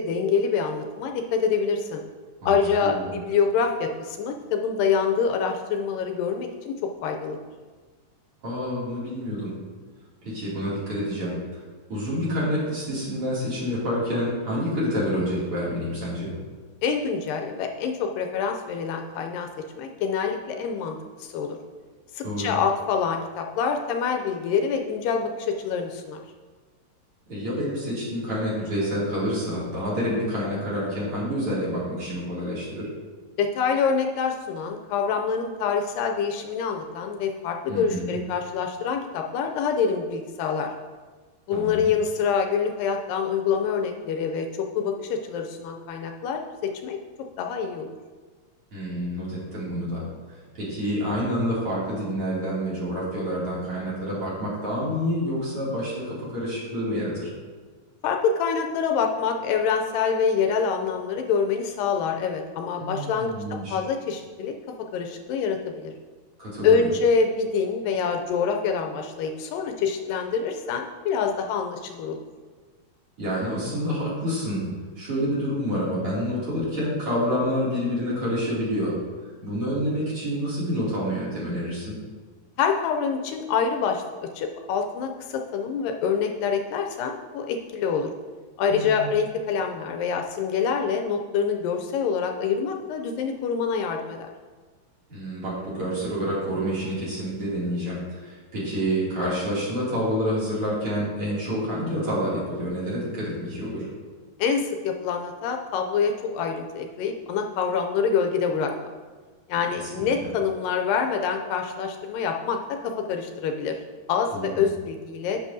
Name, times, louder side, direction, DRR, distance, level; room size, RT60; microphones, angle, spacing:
voice 1, 0.0-2.0 2.5-6.8 7.0-7.4 16.8-19.5 19.8-21.6 22.1-26.2 33.4-40.7 41.5-47.0 47.4-47.9 58.0-63.3 63.7-64.5 64.9-65.9 66.6-72.2 82.6-84.0 84.4-88.1 88.6-94.3 104.4-108.7 109.5-113.8 114.1-115.4, left 6 dB, 80° left, 4 dB, 2.2 m, -26 dB
voice 2, 2.4-3.1 8.4-9.5 10.2-11.6 11.9-16.3 22.2-22.5 27.3-32.9 37.7-38.2 41.5-41.9 48.7-50.0 50.3-57.3 62.8-63.8 66.4-66.8 73.2-74.7 75.0-78.9 79.4-82.0 88.7-89.1 95.1-103.9 109.8-110.1 114.3-114.5, equal, 40° right, -9 dB, 3.3 m, -28 dB
9.8 x 8.2 x 2.7 m, 1.4 s
omnidirectional pair, 4.0 m